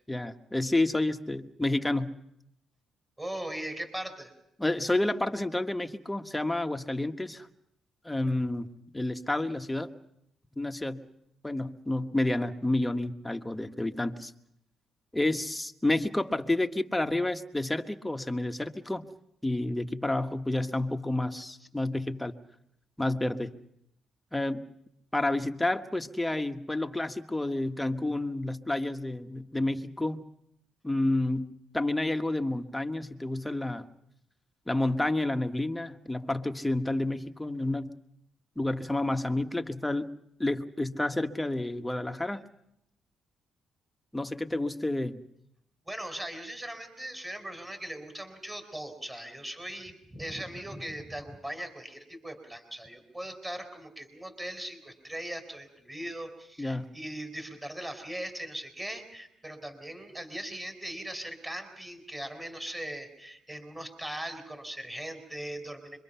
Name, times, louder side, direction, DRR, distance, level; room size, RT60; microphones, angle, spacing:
voice 1, 0.1-2.2 4.6-7.5 8.0-8.7 8.9-9.9 10.6-11.0 11.4-14.3 15.1-19.0 19.4-22.3 23.0-23.5 24.3-24.6 25.1-30.2 30.8-31.5 31.7-33.9 34.7-37.9 38.6-40.1 40.4-42.4 44.1-45.2 56.6-56.9, left 2 dB, 10° left, 7 dB, 1.3 m, -30 dB
voice 2, 3.2-4.3 45.8-66.0, right 1 dB, 10° right, 8 dB, 4.7 m, -39 dB
26.0 x 24.0 x 5.7 m, 0.78 s
cardioid pair, 90°, 0 cm